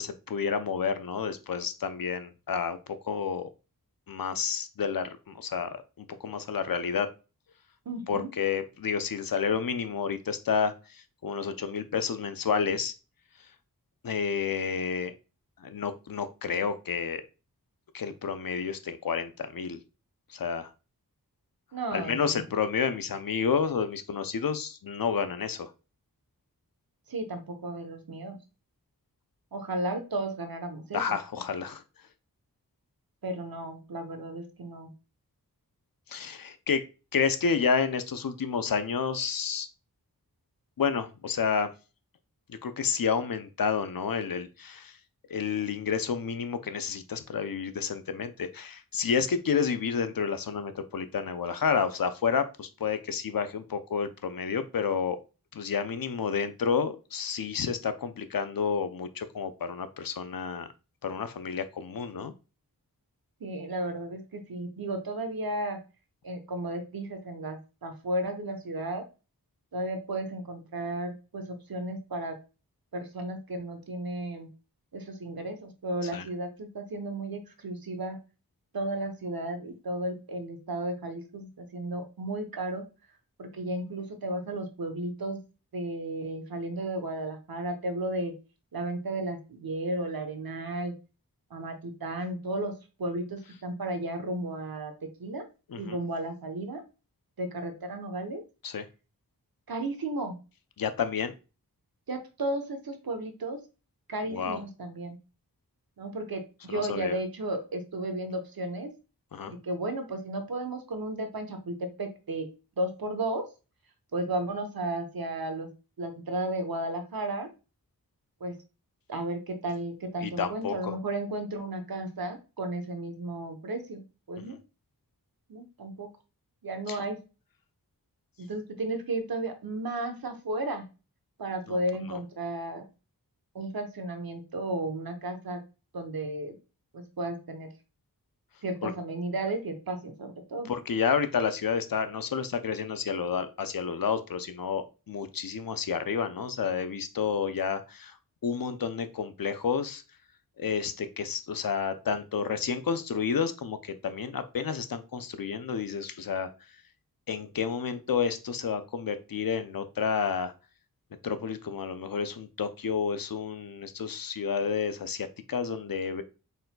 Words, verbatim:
se pudiera mover, ¿no? Después también a un poco más de la, o sea, un poco más a la realidad. Ujú. Porque, digo, si el salario mínimo ahorita está como en los ocho mil pesos mensuales, eh, no, no creo que, que el promedio esté en cuarenta mil. O sea, al No, menos el no. promedio de mis amigos o de mis conocidos no ganan eso. Sí, tampoco de los míos. Ojalá todos ganáramos eso, Ajá, ojalá. pero no, la verdad es que no. ¿Qué crees que ya en estos últimos años, bueno, o sea, yo creo que sí ha aumentado, ¿no? El, el, el ingreso mínimo que necesitas para vivir decentemente. Si es que quieres vivir dentro de la zona metropolitana de Guadalajara, o sea, afuera, pues puede que sí baje un poco el promedio, pero pues ya mínimo dentro sí se está complicando mucho como para una persona, para una familia común, ¿no? Sí, la verdad es que sí. Digo, todavía, eh, como de- dices, en las afueras de la ciudad, todavía puedes encontrar pues opciones para personas que no tienen esos ingresos, pero Sí, la ciudad se está haciendo muy exclusiva, toda la ciudad y todo el, el estado de Jalisco se está haciendo muy caro, porque ya incluso te vas a los pueblitos de saliendo de Guadalajara, te hablo de la Venta del Astillero, la Arenal, Amatitán, todos los pueblitos que están para allá rumbo a Tequila y ujú, rumbo a la salida de carretera Nogales. sí, Carísimo. ya también, Ya todos estos pueblitos wow, carísimos también, ¿no? Porque eso no yo ya sabía. de hecho estuve viendo opciones Ajá, de que, bueno, pues si no podemos con un depa en Chapultepec de dos por dos, pues vámonos hacia los, la entrada de Guadalajara, pues a ver qué tal, qué y tanto encuentro. A lo tampoco. mejor encuentro una casa con ese mismo precio. Pues Ujú. no, no, tampoco. Ya no hay. Entonces te tienes que ir todavía más afuera para No, poder pues no. encontrar un fraccionamiento o una casa donde pues puedas tener ciertas Por- amenidades y espacio sobre todo. porque ya ahorita la ciudad está, no solo está creciendo hacia, lo da- hacia los lados, pero sino muchísimo hacia arriba, ¿no? O sea, he visto ya un montón de complejos, este, que, es- o sea, tanto recién construidos como que también apenas están construyendo, dices, o sea, ¿en qué momento esto se va a convertir en otra metrópolis como a lo mejor es un Tokio o es un, estas ciudades asiáticas donde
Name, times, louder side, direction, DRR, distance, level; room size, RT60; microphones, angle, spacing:
voice 1, 0.0-2.8 3.1-3.5 4.1-7.1 8.1-10.7 11.2-12.9 14.0-15.1 15.6-17.2 17.9-19.8 20.3-20.7 21.9-25.7 30.9-31.8 36.1-36.9 37.1-39.7 40.8-41.7 42.5-44.9 45.3-55.2 55.5-60.7 61.0-62.3 76.1-76.3 95.7-96.0 98.6-98.8 100.8-101.3 104.3-104.6 106.7-107.1 109.3-109.5 120.2-120.9 126.9-127.0 131.7-131.8 132.1-132.2 138.8-138.9 140.7-148.2 148.4-150.0 150.6-156.5 157.3-160.5 161.2-166.2, left 6 dB, 65° left, 11 dB, 0.6 m, -30 dB
voice 2, 7.9-8.3 21.7-22.4 27.1-28.4 29.5-31.0 33.2-34.9 63.4-65.8 66.2-69.0 69.7-72.4 72.9-74.5 74.9-78.2 78.7-82.8 83.4-85.4 85.7-88.3 88.7-90.9 91.5-92.7 93.0-94.9 95.2-95.5 95.8-96.8 97.4-98.4 99.7-100.4 102.1-103.6 104.1-105.2 106.0-108.9 109.6-112.5 112.8-113.4 114.1-115.7 116.0-117.5 118.4-118.5 119.1-124.0 124.3-124.6 125.5-126.1 126.6-127.2 128.4-130.9 131.4-132.9 133.5-135.6 135.9-136.5 136.9-137.7 138.6-140.7, right 1 dB, 70° right, 6 dB, 0.9 m, -34 dB
4.2 x 3.9 x 2.2 m, 0.31 s
wide cardioid pair, 40°, 37 cm